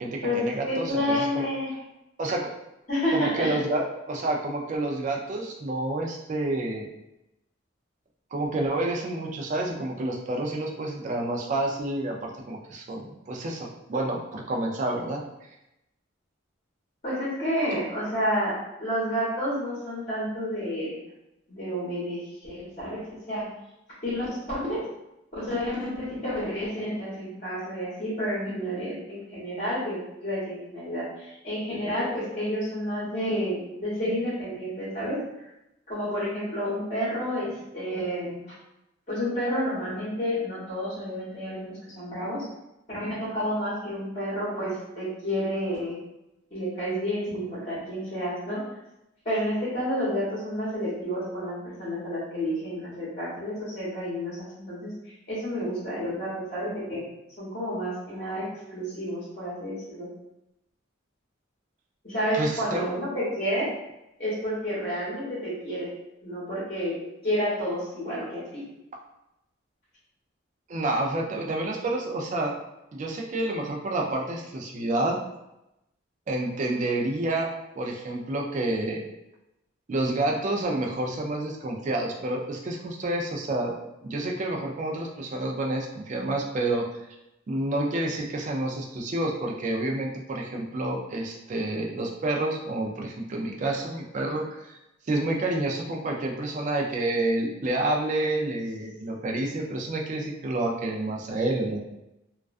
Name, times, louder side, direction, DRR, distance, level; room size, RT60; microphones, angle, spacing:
voice 1, 0.0-1.5 2.2-2.5 3.1-6.9 8.3-15.2 62.3-62.8 70.7-72.6 72.9-75.2 76.3-77.5 77.8-79.1 79.9-83.7 84.0-86.9 87.5-94.4 94.7-94.8 95.1-101.8, right 2 dB, 40° right, 0 dB, 0.4 m, -29 dB
voice 2, 0.7-1.7 2.9-3.6 17.0-21.0 21.5-23.5 24.0-24.8 25.3-35.2 35.9-38.4 39.1-42.4 42.9-45.9 46.5-48.6 49.2-54.9 55.3-57.0 57.4-58.4 58.7-60.1 62.0-63.7 64.2-65.9 66.2-66.9 67.2-68.6, equal, 35° left, -9 dB, 0.9 m, -30 dB
2.3 x 2.2 x 2.4 m, 0.89 s
head